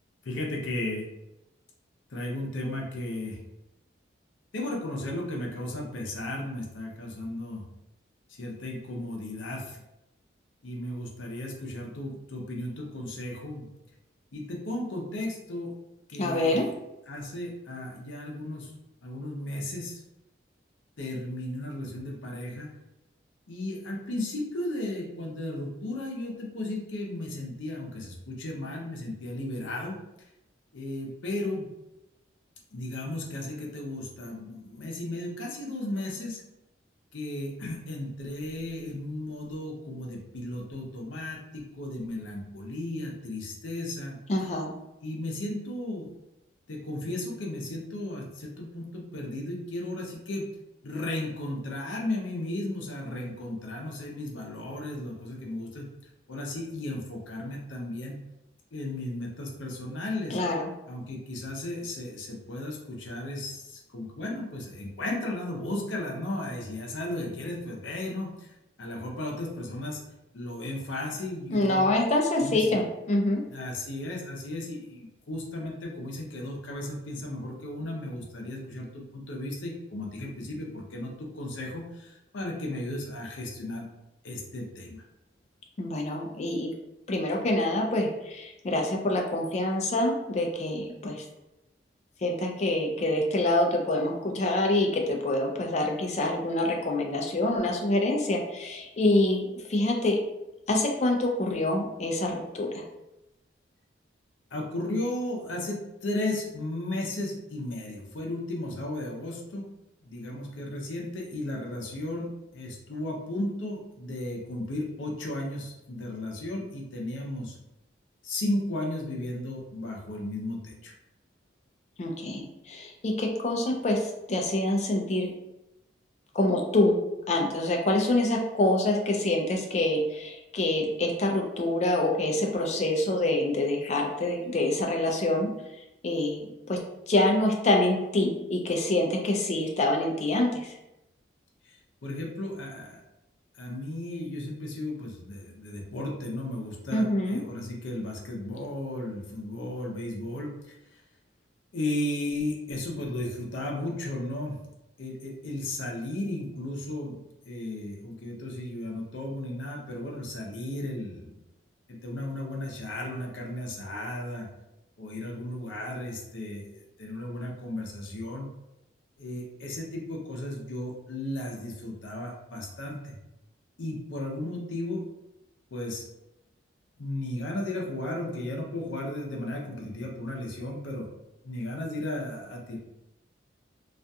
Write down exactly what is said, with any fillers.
Fíjate que traigo un tema que debo reconocerlo que me causa pesar, me está causando cierta incomodidad y me gustaría escuchar tu, tu opinión, tu consejo. Y te pongo en contexto A ver, que hace ah, ya algunos, algunos meses terminé una relación de pareja y al principio de cuando de ruptura yo te puedo decir que me sentía, aunque se escuche mal, me sentía liberado, eh, pero digamos que hace que te gusta, un mes y medio, casi dos meses, que entré en un modo como de piloto automático, de melancolía, tristeza, ajá, y me siento, te confieso que me siento a cierto punto perdido y quiero ahora sí que reencontrarme a mí mismo, o sea, reencontrar, no sé, mis valores, las cosas que me gustan, ahora sí, y enfocarme también en mis metas personales, claro, aunque quizás se, se, se pueda escuchar, es como que, bueno, pues encuéntralas, ¿no? Búscalas, ¿no? Ay, si ya sabes lo que quieres, pues ve, ¿no? A lo mejor para otras personas lo ven fácil, no yo es tan sencillo. pienso, Ujú. así es, así es, y, y justamente como dicen que dos cabezas piensan mejor que una, me gustaría escuchar tu punto de vista y como te dije al principio, ¿por qué no tu consejo para que me ayudes a gestionar este tema? Bueno, y primero que nada, pues gracias por la confianza de que pues sientas que, que de este lado te podemos escuchar y que te puedo pues dar quizás alguna recomendación, una sugerencia. Y fíjate, ¿hace cuánto ocurrió esa ruptura? Ocurrió hace tres meses y medio. Fue el último sábado de agosto, digamos que es reciente, y la relación estuvo a punto de cumplir ocho años de relación y teníamos cinco años viviendo bajo el mismo techo. Ok. ¿Y qué cosas pues te hacían sentir como tú antes? O sea, ¿cuáles son esas cosas que sientes que, que esta ruptura o que ese proceso de, de dejarte de, de esa relación, eh, pues ya no están en ti y que sientes que sí estaban en ti antes? Por ejemplo, a, a mí yo siempre he sido pues de, de deporte, ¿no? Me gusta eh, Ujú. ahora sí que el básquetbol, el fútbol, béisbol. Y eso pues lo disfrutaba mucho, ¿no? El, el- el salir incluso, eh, aunque yo te voy a decir, yo ya no tomo ni nada, pero bueno, el salir, el, el tener una, una buena charla, una carne asada, o ir a algún lugar, este, tener una buena conversación, eh, ese tipo de cosas yo las disfrutaba bastante. Y por algún motivo, pues ni ganas de ir a jugar, aunque ya no puedo jugar de, de manera competitiva por una lesión, pero ni ganas de ir a, a ti.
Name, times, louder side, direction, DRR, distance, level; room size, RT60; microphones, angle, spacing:
voice 1, 0.2-1.0 2.1-3.4 4.5-7.6 8.4-9.8 10.6-13.7 14.3-15.7 16.1-16.7 17.1-18.7 19.0-20.0 21.0-22.7 23.5-30.0 30.7-31.7 32.7-36.4 37.1-44.2 45.0-46.1 46.7-50.5 50.8-55.9 56.3-58.2 58.7-60.4 60.9-70.0 70.3-71.9 72.4-72.8 73.5-83.9 84.2-85.0 104.5-109.7 110.0-117.6 118.2-120.9 141.6-143.0 143.5-151.0 151.7-154.6 155.0-157.2 157.5-161.4 162.0-164.5 165.0-168.5 169.2-173.2 173.8-175.0 175.7-176.0 177.0-181.1 181.4-182.8, left 1 dB, 80° left, 0 dB, 0.6 m, -35 dB
voice 2, 16.2-16.6 44.3-44.8 60.3-60.7 71.5-73.4 85.8-86.7 87.1-91.2 92.2-99.4 99.7-100.2 100.7-102.7 122.0-124.0 124.3-125.3 126.3-127.0 127.3-135.5 136.0-136.8 137.1-140.7 146.9-147.4, left 1 dB, 35° left, 2 dB, 0.4 m, -26 dB
2.4 x 2.2 x 2.6 m, 0.93 s
head